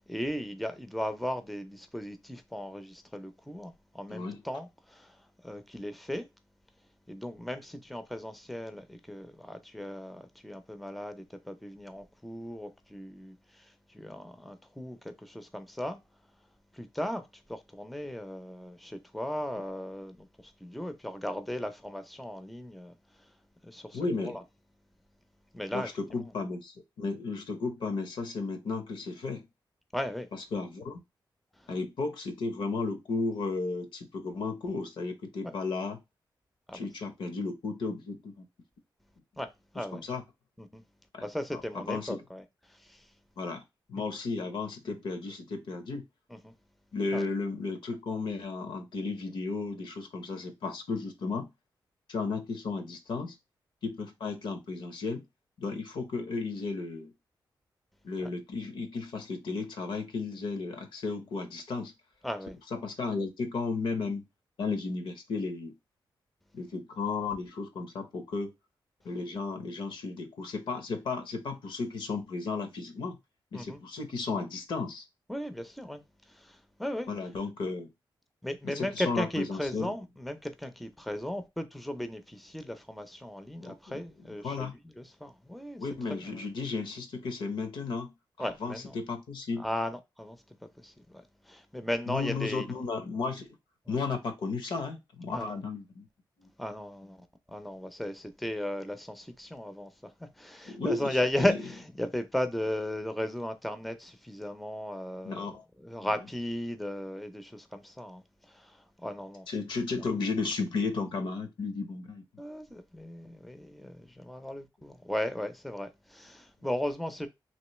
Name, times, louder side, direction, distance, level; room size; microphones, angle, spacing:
voice 1, 0.0-6.3 7.1-16.0 16.7-23.3 23.6-24.4 25.5-26.2 29.9-30.3 31.6-31.7 35.4-35.5 36.7-36.8 39.4-40.0 40.6-40.8 41.2-43.1 44.0-44.1 46.3-46.5 47.1-47.3 58.2-58.3 62.2-62.6 73.5-73.8 75.3-77.1 78.4-85.9 86.2-86.5 88.4-89.0 89.6-92.7 93.9-94.0 95.3-95.6 96.6-97.2 97.5-105.3 105.8-109.5 112.4-117.3, left 1 dB, ahead, 0.4 m, -36 dB
voice 2, 4.1-4.4 23.9-24.4 25.7-29.4 30.5-31.0 31.7-36.0 36.7-38.4 39.8-40.2 41.1-41.2 41.9-42.2 43.4-43.6 43.9-46.0 46.9-51.5 52.1-53.4 53.8-55.2 55.6-57.1 58.0-61.9 62.7-64.2 64.6-65.7 66.5-68.5 69.0-73.2 73.5-75.0 77.1-77.9 78.6-79.9 83.6-84.0 84.4-84.7 85.8-89.7 92.1-93.5 93.9-96.1 96.4-96.5 100.7-101.6 105.2-105.6 109.5-112.2, left 4 dB, 75° left, 0.8 m, -34 dB
3.0 x 2.7 x 3.0 m
cardioid pair, 95°, 8 cm